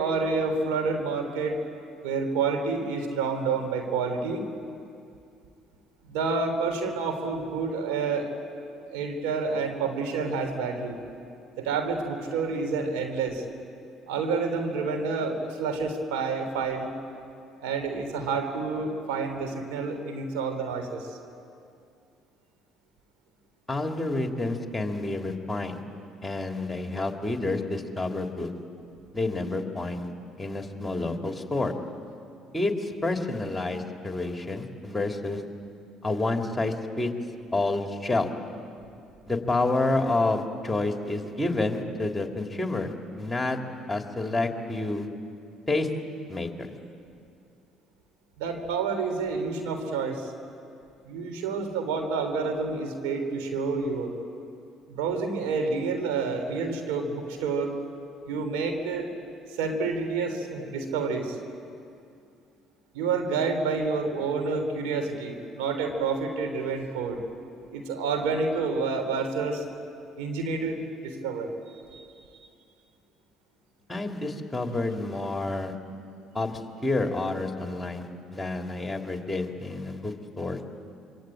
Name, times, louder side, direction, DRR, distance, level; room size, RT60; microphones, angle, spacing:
voice 1, 0.0-1.6 2.0-4.4 6.0-8.3 8.9-11.0 11.6-13.4 14.1-16.9 17.6-21.2 48.4-50.3 51.1-54.1 54.9-57.7 58.3-59.1 59.6-61.4 62.9-67.2 67.7-69.6 70.2-72.1, right 4 dB, 80° right, 5 dB, 3.7 m, -29 dB
voice 2, 23.7-25.8 26.2-28.5 29.1-30.1 30.4-31.7 32.5-35.4 36.0-37.1 37.5-38.3 39.3-43.6 43.9-45.1 45.7-45.9 46.3-46.7 73.9-75.7 76.3-80.6, left 2 dB, 10° left, 3 dB, 3.2 m, -29 dB
26.0 x 24.5 x 8.9 m, 2.5 s
hypercardioid pair, 60°, 0 cm